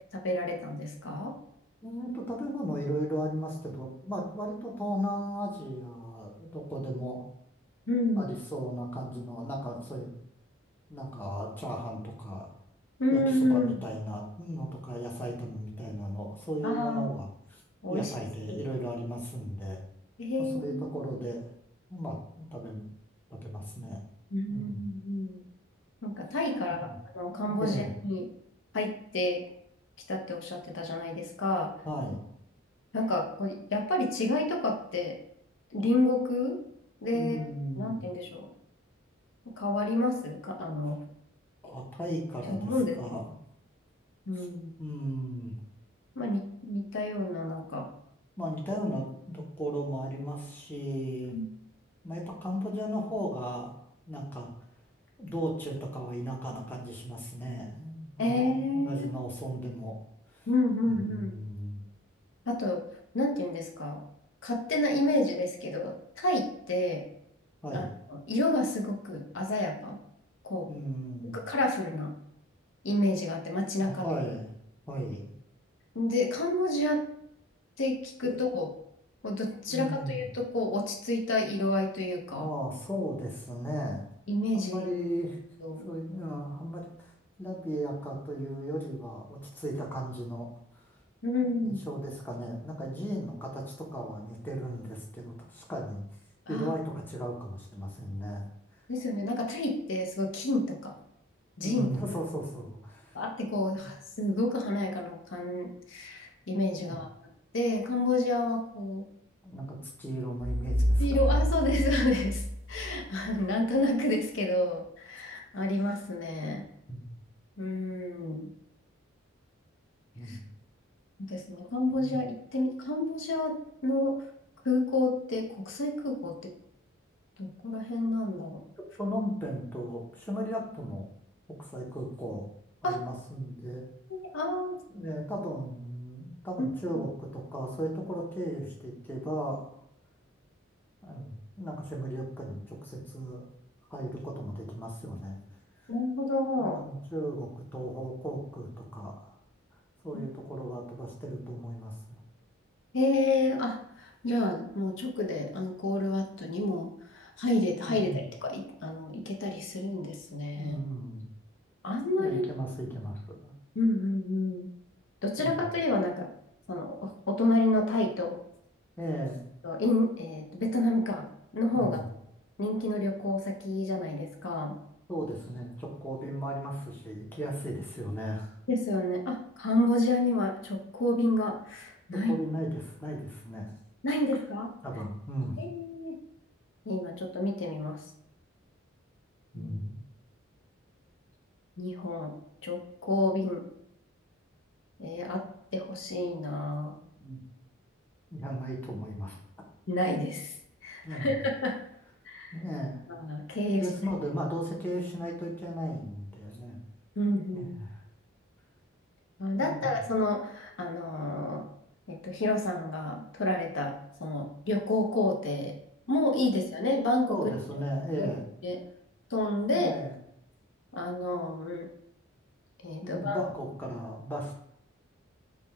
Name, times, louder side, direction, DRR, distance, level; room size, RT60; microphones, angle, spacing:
voice 1, 0.1-1.3 7.9-8.2 13.0-13.7 16.6-17.1 17.8-18.1 18.5-18.6 20.2-20.8 24.3-25.4 26.0-28.3 28.7-29.4 30.1-31.7 32.9-35.2 35.7-36.6 37.0-37.4 37.8-38.5 39.5-41.0 42.5-43.2 44.3-44.7 46.2-47.9 51.3-51.4 58.2-59.0 60.5-61.4 62.5-62.8 63.1-64.0 64.4-67.0 67.7-70.0 70.4-70.7 71.3-72.1 72.8-74.0 75.9-77.0 77.8-78.7 79.2-82.5 84.3-85.0 85.6-85.9 91.2-91.8 96.5-96.7 98.9-100.9 101.6-101.9 103.1-107.1 107.5-109.0 111.0-112.4 112.7-116.6 117.6-118.5 120.3-120.4 121.2-124.2 124.6-126.5 127.4-128.6 132.8-133.0 134.1-134.8 136.6-136.7 136.9-137.0 145.9-146.8 150.1-150.2 152.9-160.8 161.8-162.4 163.8-164.7 165.2-166.3 166.7-168.4 169.6-171.3 171.5-172.0 172.6-174.7 178.7-182.4 184.0-184.7 185.6-186.2 186.9-188.0 189.5-189.8 191.8-192.3 192.6-193.6 195.0-195.4 195.7-197.0 199.9-200.5 200.8-201.8 202.3-202.5 203.1-203.8 207.2-207.7 209.4-211.7 212.1-213.9 214.2-215.7 216.1-217.4 218.2-218.3 218.6-218.8 219.3-219.9 220.9-221.9 222.8-223.5, left 2 dB, 65° left, 2 dB, 0.6 m, -30 dB
voice 2, 1.8-7.3 8.2-10.1 10.9-12.5 13.1-17.6 17.9-19.8 20.4-21.5 21.9-22.9 23.3-24.0 24.5-24.9 26.7-26.9 27.5-27.9 31.8-32.2 37.1-38.0 41.6-43.4 44.3-44.5 44.8-45.6 48.4-51.4 52.0-53.7 54.1-54.5 55.2-60.0 60.3-60.5 60.8-61.8 67.6-67.9 70.7-71.4 73.8-74.5 74.9-75.3 78.2-78.3 79.7-80.2 82.3-84.0 84.5-85.4 85.9-87.1 87.4-90.5 91.6-96.0 96.5-98.5 101.6-103.2 103.8-103.9 106.7-107.0 109.4-111.4 116.9-117.1 120.1-120.5 121.9-122.2 129.0-131.1 131.6-132.5 132.8-133.8 134.9-139.6 141.0-143.4 143.9-145.4 146.6-149.4 150.0-152.2 157.9-158.2 160.6-161.3 162.2-163.5 165.4-165.6 169.0-169.4 171.7-172.0 175.1-178.5 182.2-183.7 184.8-185.6 189.5-189.9 197.2-197.4 198.3-199.4 201.0-201.4 202.5-203.0 203.7-206.8 207.5-208.0 209.6-210.0 216.4-216.8 217.3-218.4 219.7-220.1 223.0-224.6, equal, 10° left, -2 dB, 0.6 m, -36 dB
sound 1, 110.4-113.3, equal, 75° right, 0.9 m, -28 dB
3.6 x 2.1 x 4.2 m, 0.75 s
head